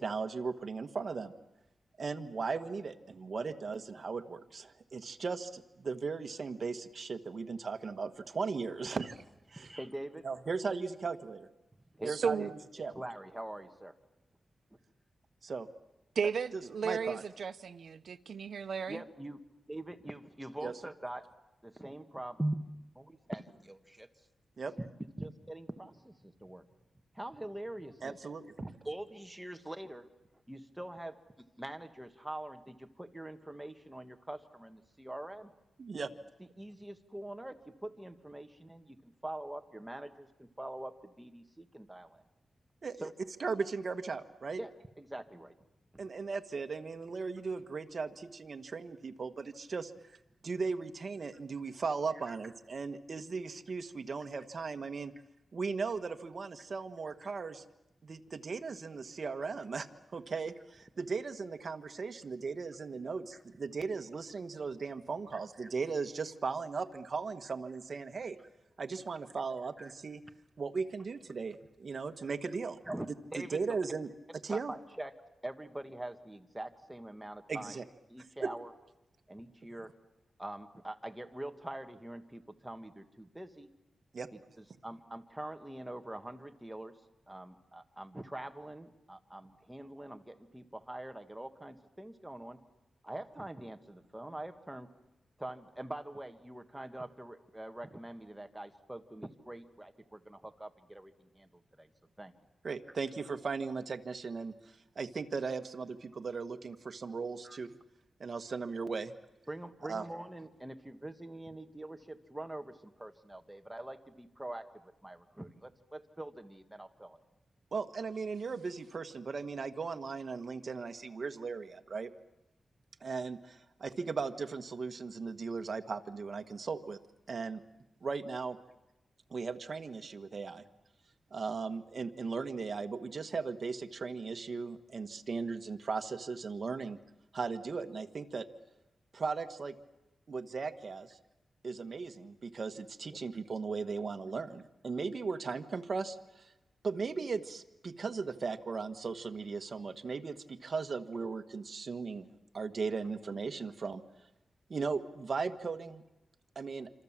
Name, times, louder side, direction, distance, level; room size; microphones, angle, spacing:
voice 1, 0.0-1.3 2.0-9.2 9.5-9.7 10.2-11.5 12.0-12.9 15.4-15.7 16.8-17.2 20.6-20.7 24.6-24.7 28.0-28.4 35.8-36.1 42.8-43.1 43.4-44.6 46.0-49.9 50.4-55.1 55.5-57.6 58.0-59.9 60.1-68.4 68.8-70.2 70.6-72.8 73.3-74.1 74.4-74.7 77.5-77.8 78.4-78.5 84.1-84.3 102.6-107.7 108.2-109.1 109.9-110.0 117.7-122.1 123.0-127.0 127.3-127.6 128.0-128.6 129.3-130.6 131.3-137.0 137.3-138.5 139.1-139.7 140.3-141.2 141.6-146.5 146.8-152.3 152.5-154.0 154.7-156.0 156.5-156.9, right 4 dB, 50° right, 1.5 m, -37 dB
voice 2, 9.7-10.3 11.9-12.5 12.9-13.9 18.9-19.4 19.7-21.3 21.6-22.6 22.9-24.1 24.8-24.9 25.2-26.6 27.1-28.2 28.6-30.1 30.5-35.5 36.4-42.2 43.0-43.1 44.6-44.7 45.0-45.5 52.3-52.4 57.2-57.3 65.3-65.7 69.8-69.9 72.9-73.1 73.3-73.6 74.5-75.1 75.4-77.8 78.1-78.7 79.3-79.9 80.4-83.7 84.3-86.9 87.3-92.6 93.0-94.9 95.4-101.9 102.2-102.3 107.4-107.6 109.5-117.2 143.1-143.2, right 1 dB, 10° right, 1.8 m, -44 dB
voice 3, 12.1-12.5 16.1-19.0, right 6 dB, 70° right, 0.9 m, -34 dB
27.0 x 26.5 x 7.5 m
wide cardioid pair, 115°, 0 cm